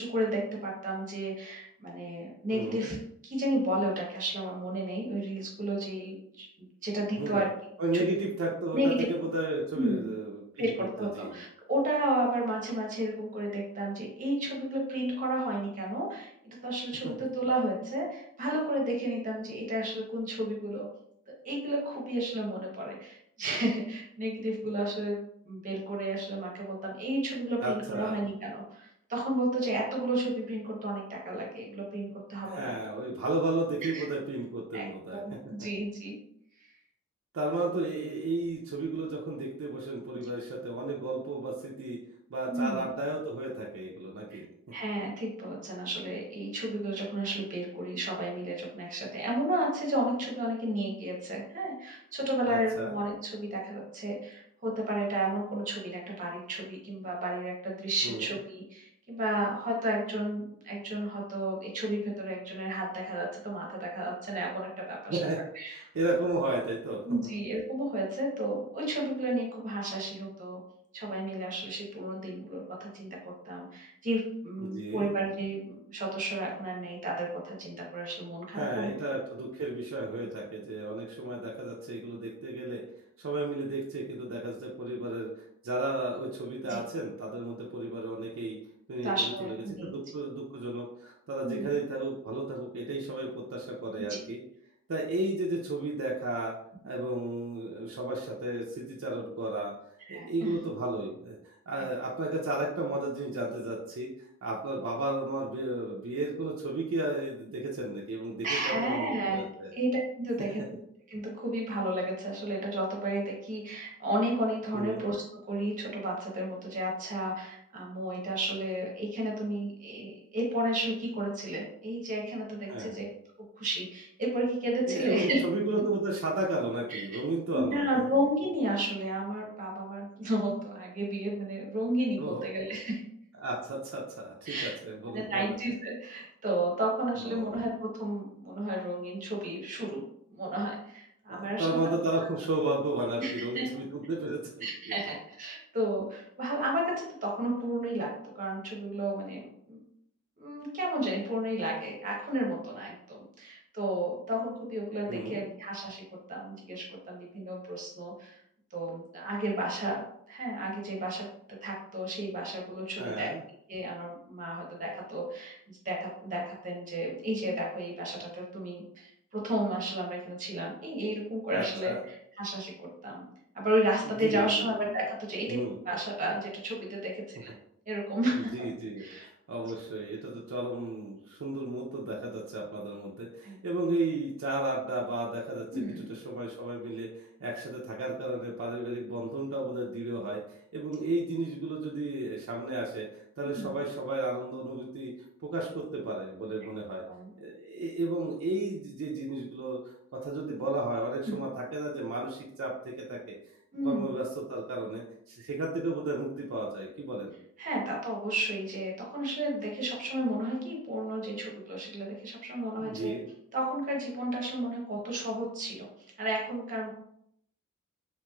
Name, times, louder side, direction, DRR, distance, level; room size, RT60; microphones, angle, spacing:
voice 1, 0.0-3.0 3.2-7.5 7.9-8.0 8.7-9.0 9.7-10.1 10.6-20.9 21.3-25.2 25.5-32.7 33.8-34.0 34.7-36.2 42.5-42.9 44.3-44.4 44.7-65.2 65.6-65.8 67.1-70.6 70.9-79.1 86.7-86.8 89.0-90.2 91.4-91.7 94.1-94.2 100.1-100.6 101.8-101.9 108.4-109.4 109.7-110.6 111.1-123.1 123.6-125.4 125.7-125.8 126.9-127.2 127.5-133.0 134.5-134.8 135.1-140.0 140.3-141.8 143.2-143.7 144.6-149.8 150.4-156.0 156.3-158.4 158.7-161.3 161.6-163.3 163.7-173.3 173.5-175.6 175.8-177.5 177.9-178.5 179.0-179.3 183.4-183.6 185.7-186.1 193.5-193.7 197.1-197.3 201.3-201.4 203.7-204.1 207.6-213.1 213.5-215.9 216.2-216.9, right 1 dB, 40° right, -1 dB, 0.7 m, -33 dB
voice 2, 2.5-2.9 7.2-7.5 7.8-10.7 11.0-11.4 17.0-17.1 27.6-28.2 32.4-35.2 37.3-42.0 42.3-44.5 52.5-52.9 58.0-58.3 65.1-65.4 65.7-67.0 74.6-75.1 78.5-82.8 83.2-88.6 88.9-89.1 89.8-94.4 94.9-96.5 96.8-99.7 100.1-104.1 104.4-109.7 114.7-115.0 122.7-123.0 124.9-127.9 132.2-132.4 133.4-135.5 137.2-137.6 141.3-145.0 155.1-155.5 163.0-163.4 171.5-172.0 174.2-174.7 175.5-175.8 178.3-185.7 186.0-195.1 195.4-197.0 197.4-203.3 203.8-207.3 212.8-213.2, right 2 dB, 65° right, -2 dB, 0.4 m, -33 dB
3.0 x 2.9 x 2.2 m, 0.71 s
head